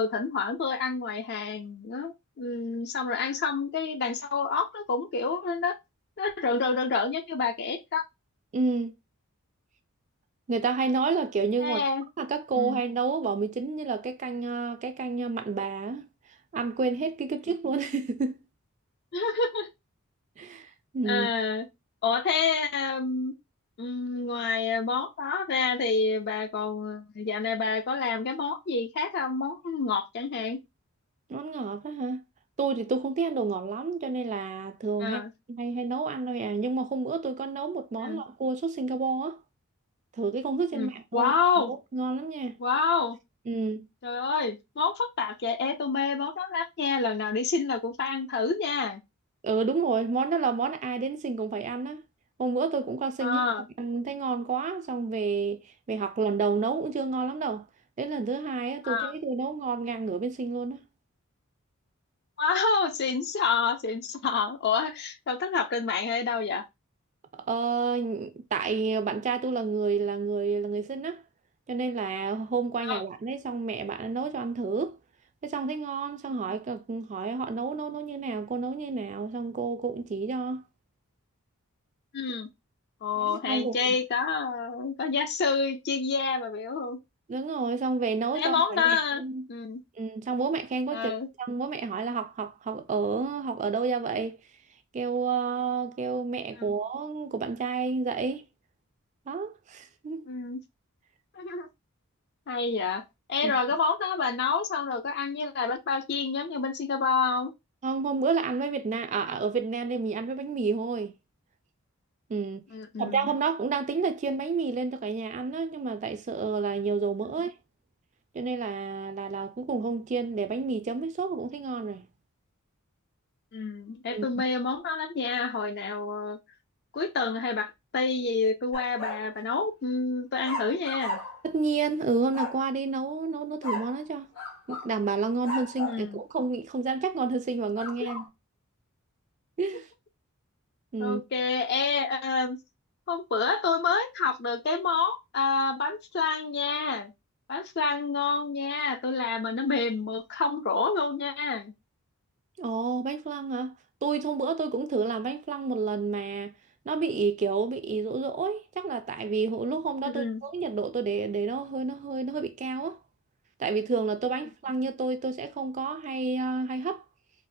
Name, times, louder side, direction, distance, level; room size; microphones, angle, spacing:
voice 1, 0.0-5.8 6.2-8.0 11.6-12.0 12.6-12.8 19.1-19.7 21.0-21.7 22.0-23.3 23.8-30.6 35.0-35.3 38.0-38.2 40.7-41.7 42.6-43.2 44.0-49.0 53.2-53.7 58.8-59.1 62.4-66.6 72.8-73.0 82.1-82.5 83.0-87.0 88.3-89.2 89.5-89.8 90.9-91.3 96.6-96.7 100.3-100.6 101.3-101.7 102.5-103.0 103.3-107.5 112.7-113.3 123.5-126.4 126.9-131.2 135.9-136.2 138.0-138.1 141.0-142.6 143.1-147.1 147.5-151.7 160.0-160.4, left 4 dB, 50° left, 0.5 m, -28 dB
voice 2, 8.5-9.0 10.5-11.9 12.2-16.1 16.5-18.4 20.4-21.3 31.3-32.2 32.6-35.2 35.5-39.4 40.2-41.3 41.7-42.6 43.5-43.9 49.4-52.0 52.4-53.5 53.8-55.6 55.9-57.7 58.0-60.8 67.3-71.2 71.7-75.0 75.4-80.6 83.2-83.8 87.3-89.5 90.0-94.4 94.9-98.5 99.3-100.3 103.4-103.5 107.8-111.1 112.3-112.6 113.0-117.6 118.3-122.1 124.1-124.3 131.4-134.3 134.7-138.2 139.6-139.9 140.9-141.2 152.6-153.8 154.0-156.5 156.9-163.0 163.6-167.0, right 4 dB, 35° right, 0.3 m, -30 dB
sound 1, 128.7-129.3 130.4-131.5 132.3-132.6 133.6-134.0 134.3-134.9 135.4-136.0 137.7-138.3, left 1 dB, 75° left, 1.7 m, -34 dB
3.9 x 2.1 x 2.6 m
head